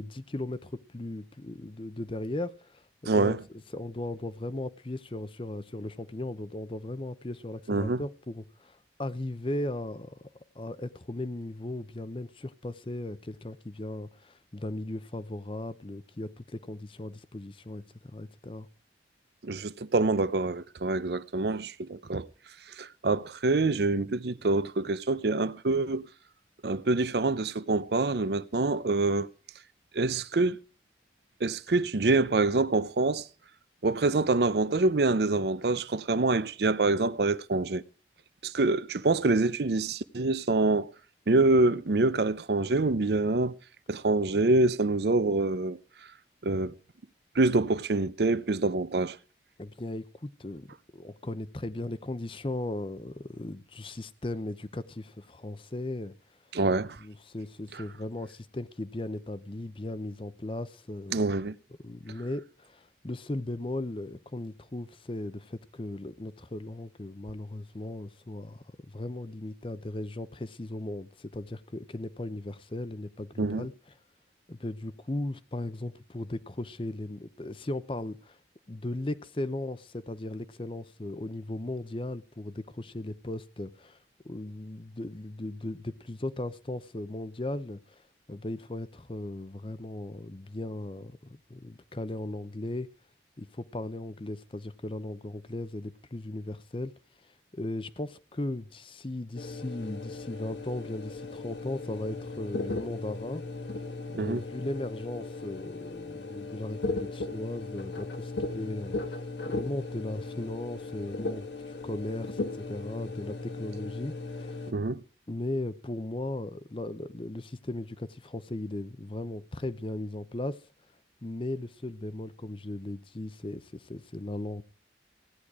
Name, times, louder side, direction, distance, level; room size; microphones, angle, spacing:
voice 1, 0.0-3.4 3.7-10.2 10.6-18.7 49.6-56.1 57.0-61.2 61.8-73.7 74.5-78.4 78.7-84.0 84.2-88.0 88.3-92.9 93.4-96.9 97.5-103.4 104.1-109.2 109.5-114.7 115.3-120.6 121.2-124.6, left 1 dB, 30° left, 0.7 m, -37 dB
voice 2, 3.1-3.4 7.7-8.0 19.4-22.3 22.8-26.1 26.6-29.3 29.9-30.6 31.4-33.3 33.8-37.8 38.4-40.9 41.3-43.6 43.9-45.8 46.4-46.8 47.3-49.2 56.5-57.0 57.7-57.8 61.1-61.6 73.4-73.7 104.1-104.4 114.7-115.0, right 3 dB, 70° right, 0.6 m, -26 dB
sound 1, 99.4-114.7, left 3 dB, 85° left, 1.4 m, -37 dB
16.5 x 10.5 x 4.8 m
head